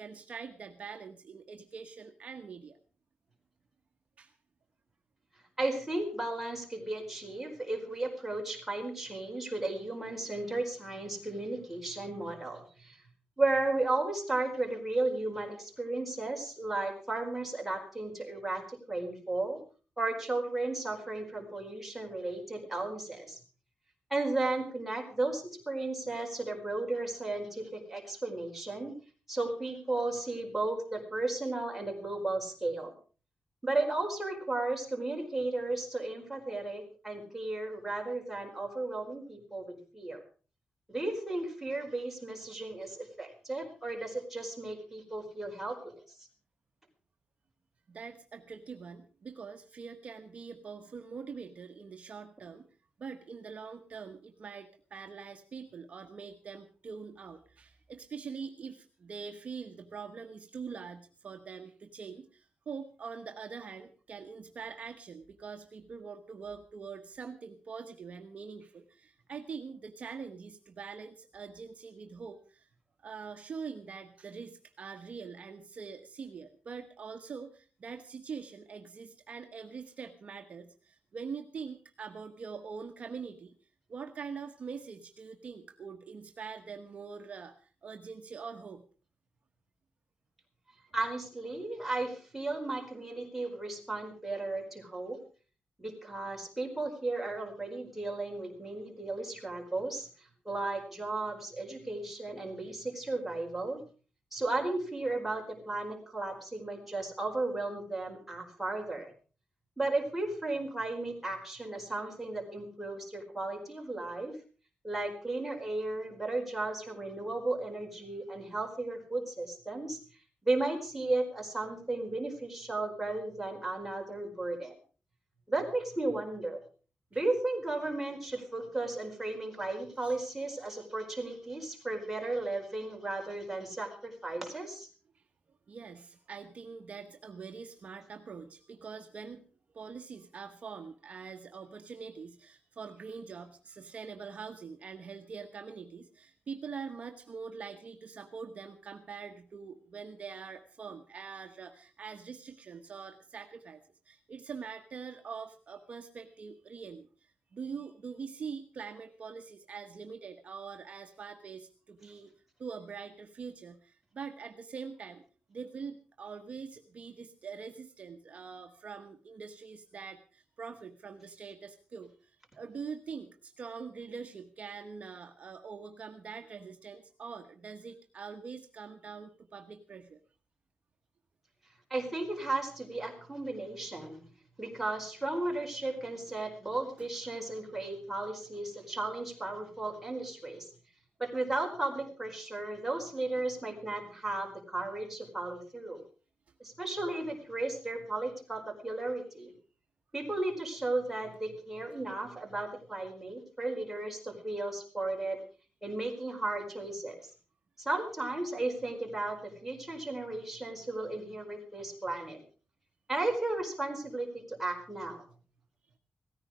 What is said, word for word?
can strike that balance in education and media. I think balance could be achieved if we approach climate change with a human centered science communication model, where we always start with real human experiences like farmers adapting to erratic rainfall or children suffering from pollution related illnesses, and then connect those experiences to the broader scientific explanation so people see both the personal and the global scale. But it also requires communicators to empathetic and clear rather than overwhelming people with fear. Do you think fear based messaging is effective, or does it just make people feel helpless? That's a tricky one because fear can be a powerful motivator in the short term, but in the long term, it might paralyze people or make them tune out, especially if they feel the problem is too large for them to change. Hope, on the other hand, can inspire action because people want to work towards something positive and meaningful. I think the challenge is to balance urgency with hope, uh, showing that the risks are real and se- severe, but also that situation exists and every step matters. When you think about your own community, what kind of message do you think would inspire them more, uh, urgency or hope? Honestly, I feel my community will respond better to hope because people here are already dealing with many daily struggles like jobs, education, and basic survival. So, adding fear about the planet collapsing might just overwhelm them uh, farther. But if we frame climate action as something that improves their quality of life, like cleaner air, better jobs from renewable energy, and healthier food systems, they might see it as something beneficial rather than another burden. That makes me wonder, do you think government should focus on framing climate policies as opportunities for better living rather than sacrifices? Yes, I think that's a very smart approach because when policies are formed as opportunities for green jobs, sustainable housing, and healthier communities, people are much more likely to support them compared to when they are formed as, uh, as restrictions or sacrifices. It's a matter of a perspective, really. Do you do we see climate policies as limited or as pathways to be to a brighter future? But at the same time, there will always be this resistance uh, from industries that profit from the status quo. Uh, do you think strong leadership can uh, uh, overcome that resistance, or does it always come down to public pressure? I think it has to be a combination because strong leadership can set bold visions and create policies that challenge powerful industries. But without public pressure, those leaders might not have the courage to follow through, especially if it risks their political popularity. People need to show that they care enough about the climate for leaders to feel supported in making hard choices. Sometimes I think about the future generations who will inherit this planet, and I feel responsibility to act now.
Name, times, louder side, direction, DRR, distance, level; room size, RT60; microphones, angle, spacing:
voice 1, 0.0-2.8 4.2-4.3 47.9-52.7 53.0-72.7 73.0-88.8 130.0-130.2 135.1-135.2 135.7-139.4 139.7-162.3 162.6-165.2 165.5-180.2, right 5 dB, 45° right, 5 dB, 1.2 m, -44 dB
voice 2, 5.6-13.0 13.4-19.6 20.0-23.4 24.1-28.9 29.3-32.9 33.6-40.2 40.9-45.9 90.9-95.2 95.8-103.8 104.3-109.1 109.8-114.4 114.8-120.0 120.4-124.7 125.5-126.6 127.1-134.9 181.9-184.2 184.6-190.7 191.2-196.0 196.6-199.5 200.1-205.4 205.8-207.3 207.8-212.4 213.1-215.2, right 2 dB, 5° right, 0 dB, 4.6 m, -34 dB
17.5 x 14.5 x 4.9 m, 0.39 s
wide cardioid pair, 175°, 3 cm